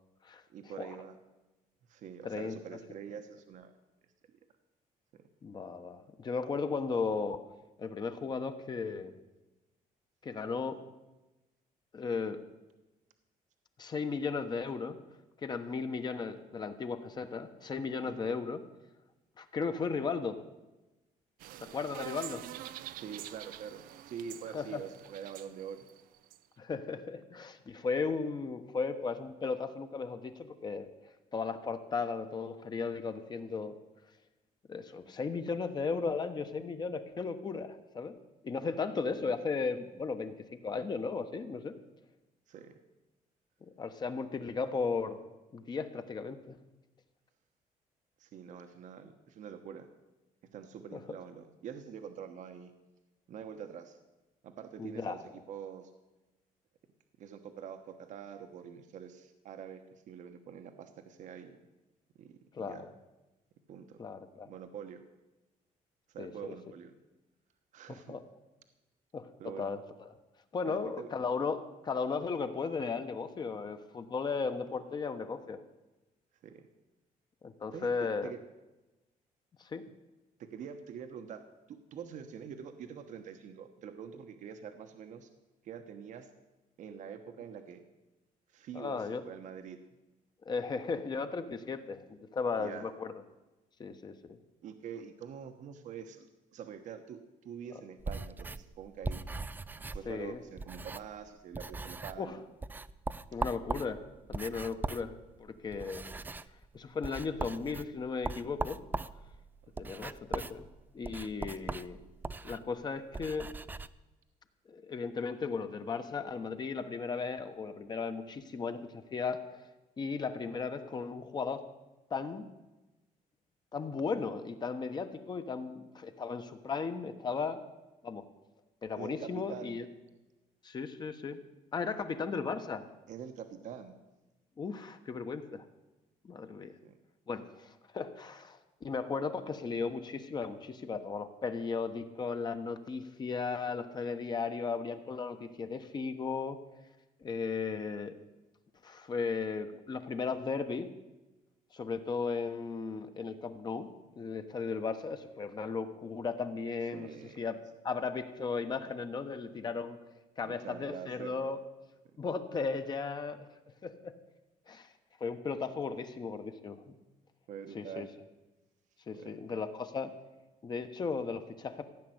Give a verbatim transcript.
Y por ahí Fua, va. Sí, o sea, Super treinta. Estrellas es una bestialidad. Sí. Va, va. Yo me acuerdo cuando el primer jugador que, que ganó eh, seis millones de euros, que eran mil millones de las antiguas pesetas, seis millones de euros, creo que fue Rivaldo. ¿Te acuerdas de Rivaldo? Sí, claro, claro. Sí, fue así, o sea, fue el Balón de Oro. Y fue un, fue pues un pelotazo, nunca mejor dicho, porque todas las portadas de todos los periódicos diciendo eso, seis millones de euros al año, seis millones, qué locura, ¿sabes? Y no hace tanto de eso, hace, bueno, veinticinco años, ¿no? O así, no sé. Sí. Ahora se ha multiplicado por diez prácticamente. Sí, no, es una, es una locura. Están súper inflados los. Ya se salió de control, no hay, no hay vuelta atrás. Aparte tienes a los Ya. equipos que son comprados por Qatar o por inversores árabes que simplemente ponen la pasta que sea y, y, y ya, Claro, y punto. claro, claro. Monopolio. O sea, el Sí, juego sí, sí. monopolio. Pero bueno, Total, total. el Bueno, deporte, cada uno, cada uno hace lo que puede, es el negocio. El fútbol es un deporte y es un negocio. sí. Entonces, te, Entonces, te- sí. te quería, te quería preguntar, ¿tú, tú cuántos años tienes? Yo tengo, yo tengo treinta y cinco. Te lo pregunto porque quería saber más o menos qué edad tenías en la época en la que Figo Ah, se fue al yo, Madrid. eh, yo era treinta y siete. Yo estaba, yo me Ya. acuerdo. Sí, sí, sí. ¿Y qué, y cómo, cómo fue eso? O sea, porque claro, tú, tú vives en España, entonces supongo que ahí fue cuando Sí. se comentó más y se dio la Uf, campana. una locura, también una locura, porque eso fue en el año dos mil, si no me equivoco, o tenía doce, trece. Y la cosa es que, evidentemente, bueno, del Barça al Madrid la primera vez, o la primera vez en muchísimos años que se hacía, y la primera vez con un jugador tan, tan bueno y tan mediático y tan, estaba en su prime, estaba, vamos, era Era el buenísimo capitán, y sí, sí, sí. Ah, era capitán del Barça. era el capitán. Uf, qué vergüenza. Madre mía. Sí. Bueno, y me acuerdo pues que se lió muchísima, muchísima. Todos los periódicos, las noticias, los telediarios abrían con la noticia de Figo. eh, fue los primeros derbis, sobre todo en, en el Camp Nou, en el estadio del Barça. Eso fue una locura también. No sé si Sí, ha- habrás visto imágenes, ¿no? De le tiraron cabezas de claro, sí. cerdo, botellas. Fue un pelotazo gordísimo, gordísimo. Fue Sí, sí, sí. brutal. Sí, sí. Fue De las cosas. De hecho, de los fichajes.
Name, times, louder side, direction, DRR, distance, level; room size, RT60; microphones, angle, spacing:
voice 1, 0.5-1.2 1.9-3.7 5.1-5.2 18.0-18.3 23.0-25.9 42.5-42.8 48.2-49.9 50.5-52.7 53.3-54.0 54.4-55.2 55.5-55.9 57.2-61.6 62.2-62.8 63.7-64.0 64.5-65.0 66.1-66.9 67.7-68.2 69.4-69.7 70.6-71.1 76.4-76.7 77.7-78.4 80.4-81.4 81.7-85.3 85.6-86.3 86.8-87.8 88.5-89.8 92.5-92.9 94.6-99.2 99.9-102.4 109.8-109.9 128.9-129.8 133.1-134.0 136.8-136.9 156.9-157.5 160.4-161.5 167.5-168.1 169.1-169.6, right 8 dB, 60° right, 7 dB, 1.2 m, -45 dB
voice 2, 2.2-2.6 5.4-7.4 7.8-9.1 10.2-10.8 11.9-12.4 13.8-15.0 15.4-18.6 19.4-20.4 21.6-22.4 24.5-24.8 26.6-30.9 31.3-33.8 34.7-38.1 38.4-41.7 43.6-45.2 45.5-46.6 50.9-51.0 54.8-55.2 62.5-62.9 64.0-64.5 66.2-66.5 67.9-68.2 69.1-70.1 70.5-75.6 77.4-78.3 79.6-79.8 88.7-89.2 90.4-93.1 93.8-94.4 100.0-100.4 102.2-102.4 103.3-104.0 104.3-106.0 106.7-108.8 109.8-110.7 110.9-112.0 112.4-113.5 114.7-119.6 120.0-121.6 122.1-122.5 123.7-127.6 128.0-128.3 128.8-129.9 130.6-131.4 131.7-132.8 134.6-135.6 136.2-136.7 137.3-146.6 147.2-148.1 148.8-150.9 151.7-157.1 157.4-157.5 157.8-160.0 160.4-161.6 162.2-163.5 163.8-164.1 164.7-164.9 165.2-166.9 167.7-168.1 169.1-170.1 170.6-171.8, left 5 dB, 30° left, 9 dB, 1.1 m, -36 dB
sound 1, 21.4-26.4, right 13 dB, 80° right, 0.6 m, -46 dB
sound 2, 98.0-101.3 101.5-102.3 102.6-113.9, right 3 dB, 15° right, 0.4 m, -40 dB
15.5 x 9.5 x 7.9 m, 1.1 s
cardioid pair, 145°, 14 cm